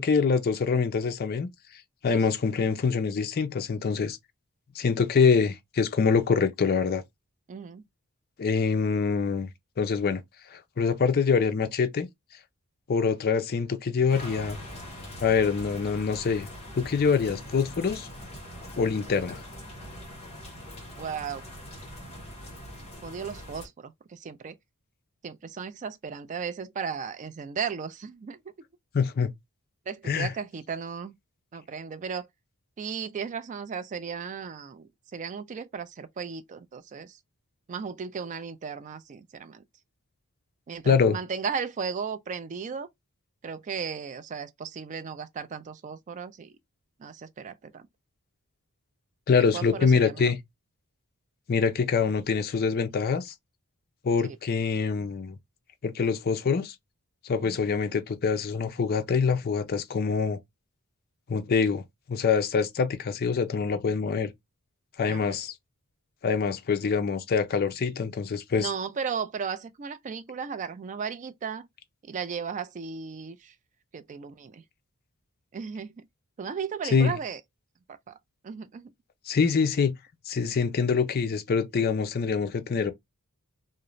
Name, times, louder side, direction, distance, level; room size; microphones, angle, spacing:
voice 1, 0.0-1.5 2.0-4.2 4.7-7.0 8.4-9.5 9.8-10.2 10.5-12.1 12.9-14.6 15.2-16.5 16.7-18.1 18.8-19.4 28.9-29.3 30.1-30.3 40.8-41.2 49.3-50.4 51.5-53.3 54.0-55.4 55.8-56.7 57.2-60.4 61.3-61.8 62.1-64.3 65.0-65.5 66.2-68.7 76.9-77.2 79.3-79.9 80.3-82.9, left 5 dB, 45° left, 0.4 m, -25 dB
voice 2, 7.5-7.8 21.0-21.5 23.0-24.6 25.2-28.4 29.9-31.1 31.5-32.3 32.8-37.2 37.7-39.6 40.7-42.9 43.4-46.5 47.0-47.9 49.3-50.3 54.2-54.4 57.4-57.6 65.1-65.4 68.6-71.7 72.0-73.5 73.9-74.6 75.5-76.0 76.4-77.4 77.9-78.2 78.4-78.9, right 6 dB, 35° right, 0.3 m, -35 dB
sound 1, 14.1-23.7, equal, 30° left, 1.1 m, -42 dB
2.5 x 2.0 x 2.9 m
head